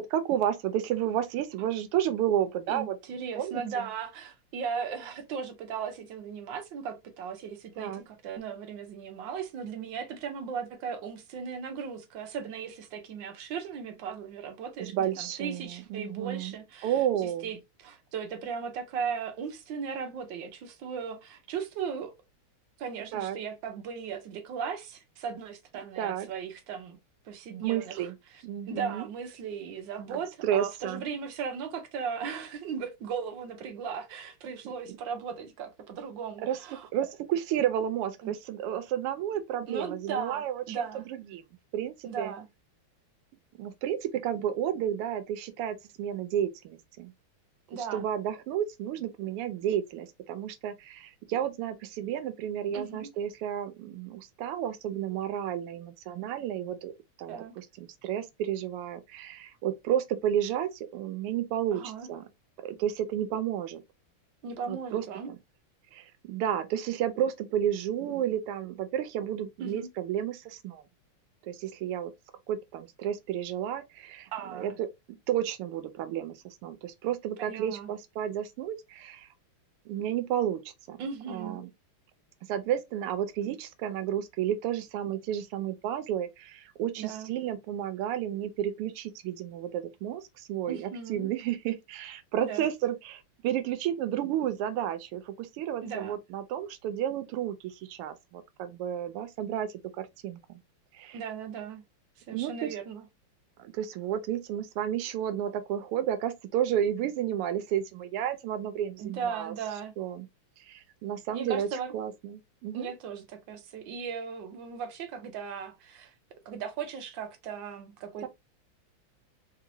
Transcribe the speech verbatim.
Как у вас, вот если вы у вас есть, у вас же тоже был опыт, да, вот Интересно, помните? да. Я тоже пыталась этим заниматься. Ну, как пыталась, я действительно этим Так. как-то одно время занималась, но для меня это прямо была такая умственная нагрузка, особенно если с такими обширными пазлами С работаешь, где там большими. тысяча и Мгм. больше О, частей, то это прямо такая умственная работа. Я чувствую чувствую, конечно, что так, я как бы и отвлеклась, с одной стороны, от так. своих там повседневных, Мыслей. да, Мгм. мыслей и От забот, а в то же стресса. время все равно как-то г голову напрягла. Пришлось поработать как-то по-другому. Расфу расфокусировала мозг. То есть с од э, с одной Ну проблемы да, заняла его да, чем-то другим. В принципе да. ну, в принципе, как бы отдых, да, это и считается смена деятельности. То есть, Да. чтобы отдохнуть, нужно поменять деятельность, потому что я вот знаю по себе, например, я знаю, Мгм. что если я, м, устала, особенно морально, эмоционально, и вот, э, там, Так. допустим, стресс переживаю, вот просто полежать у меня не Ага. получится. Э, то есть это не поможет. Не Вот поможет просто вам? там да, то есть если я просто полежу или там, во-первых, я буду Мгм. иметь проблемы со сном. То есть если я вот с какой-то там стресс пережила, А, это точно будут проблемы со сном. То есть просто вот так лечь, поняла. поспать, заснуть у меня не получится. Мгм. А, соответственно, а вот физическая нагрузка или то же самое, те же самые пазлы очень Да. сильно помогали мне переключить, видимо, вот этот мозг свой Мгм. активный, Да. процессор переключить на другую задачу и фокусироваться Да. вот на том, что делают руки сейчас. Вот как бы, да, собрать эту картинку. Да-да-да. Ну, то Совершенно есть верно. то есть вот, видите, мы с вами еще одно такое хобби. Оказывается, тоже и вы занимались этим, и я этим одно время Да, занималась, да. что на самом Мне деле кажется, очень во классно. Мгм. мне тоже так кажется. И, э, в вообще, когда когда хочешь как-то какой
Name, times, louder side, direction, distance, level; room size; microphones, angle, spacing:
voice 1, 0.0-3.0 3.4-3.9 7.8-8.0 14.8-16.5 16.8-17.5 23.1-23.4 26.0-26.3 27.6-28.2 28.4-29.1 30.1-31.0 36.4-36.6 36.9-41.5 41.7-42.3 43.6-47.1 47.7-56.9 57.2-62.3 62.6-63.8 64.7-65.4 65.9-70.8 71.4-72.1 72.5-74.9 75.3-79.3 79.9-81.0 81.3-81.7 82.4-100.6 100.9-101.2 102.3-102.7 103.6-109.5 110.0-110.3 110.6-111.7 111.9-112.9 118.2-118.3, right 10 dB, 85° right, 1.6 m, -32 dB
voice 2, 2.7-16.9 17.4-22.1 22.8-27.0 27.2-36.9 38.2-38.3 39.7-41.1 42.0-42.5 47.7-48.1 52.7-53.1 57.3-57.6 61.7-62.1 64.4-65.3 69.6-69.9 74.3-74.8 77.4-77.9 81.0-81.7 87.0-87.3 90.7-91.3 92.4-92.7 95.8-96.2 101.1-101.8 102.2-103.0 109.0-109.9 111.3-111.9 112.7-116.1 116.5-118.3, right 6 dB, 65° right, 1.3 m, -37 dB
4.0 x 2.9 x 2.6 m
omnidirectional pair, 2.4 m